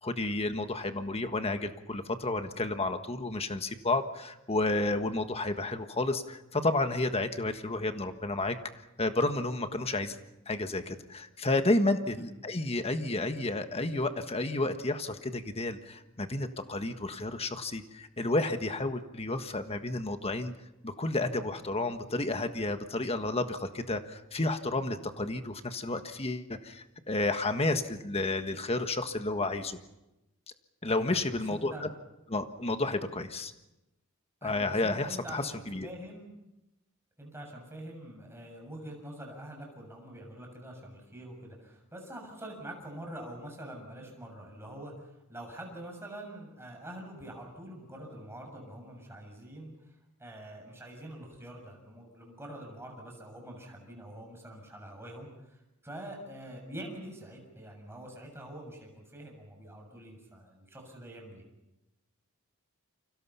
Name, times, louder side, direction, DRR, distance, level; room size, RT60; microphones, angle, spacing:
voice 1, 0.0-8.5 9.0-10.1 10.5-20.5 20.8-29.8 30.8-31.9 32.3-33.5 34.4-35.9, left 2 dB, 30° left, 8 dB, 1.4 m, -31 dB
voice 2, 30.9-31.9 34.4-36.3 37.2-61.4, right 1 dB, 10° right, 1 dB, 7.0 m, -45 dB
29.5 x 25.0 x 5.7 m, 0.94 s
head